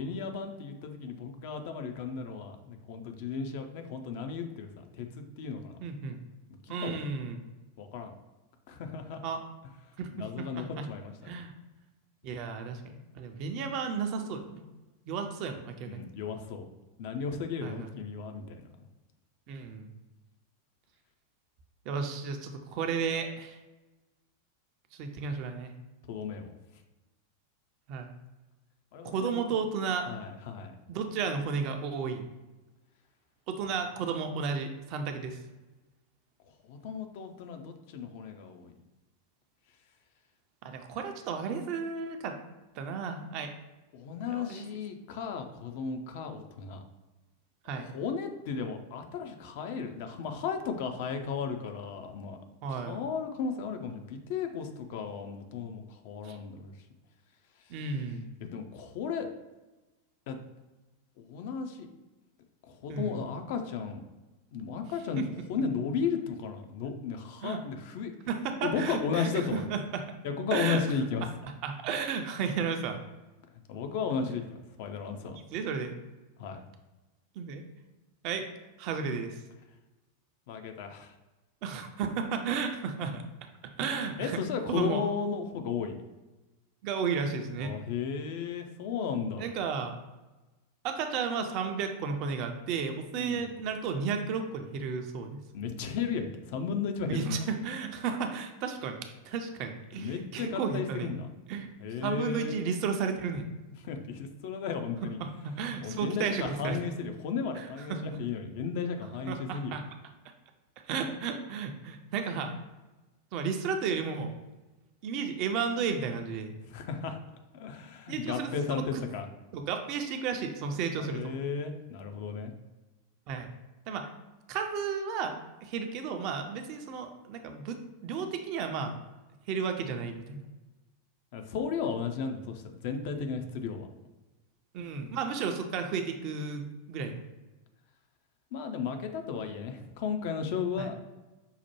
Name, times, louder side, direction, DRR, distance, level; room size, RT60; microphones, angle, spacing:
voice 1, 0.0-5.8 6.8-7.0 7.8-8.1 8.7-9.2 10.1-11.4 15.9-16.6 17.0-18.6 26.1-26.5 28.9-29.4 30.1-30.7 34.2-34.3 36.6-38.7 43.9-46.8 47.7-52.4 52.7-56.7 58.4-59.3 60.3-60.4 61.2-61.9 62.6-64.0 64.5-68.1 68.6-69.7 70.2-71.2 73.7-75.4 76.4-76.6 80.5-81.1 84.2-85.9 87.6-89.5 93.2-93.5 95.5-97.4 100.0-101.3 101.8-102.5 103.8-105.2 105.8-109.8 116.7-117.2 117.5-119.2 121.0-122.5 131.3-133.9 138.5-141.0, left 6 dB, 50° left, 6 dB, 0.4 m, -35 dB
voice 2, 5.8-6.2 6.7-7.4 9.2-9.4 10.0-10.8 11.2-11.5 12.2-12.8 13.2-14.6 15.1-16.1 17.6-17.9 19.5-19.9 21.9-23.6 24.9-25.7 27.9-28.1 29.0-30.1 30.9-32.3 33.5-35.4 40.6-42.4 42.8-43.5 44.3-44.6 47.7-47.9 52.6-53.0 56.2-56.4 57.7-58.3 62.9-63.2 65.2-65.3 67.4-67.6 68.3-70.1 70.5-70.8 71.4-73.0 75.3-75.9 77.4-77.6 78.2-78.5 78.8-79.4 81.6-83.2 83.8-84.4 84.7-85.0 86.8-87.7 89.4-90.0 90.8-95.4 97.1-99.0 99.2-101.1 101.5-101.7 102.0-103.5 105.2-106.8 107.5-108.0 109.3-109.8 110.9-112.5 113.3-114.3 115.0-116.5 118.1-119.0 119.5-121.3 123.3-123.5 123.9-124.1 124.5-128.9 129.5-130.5 134.7-137.3 140.8-140.9, right 5 dB, 40° right, 6 dB, 0.4 m, -33 dB
5.5 x 2.1 x 3.0 m, 1.1 s
figure-of-eight pair, 90°, 0 cm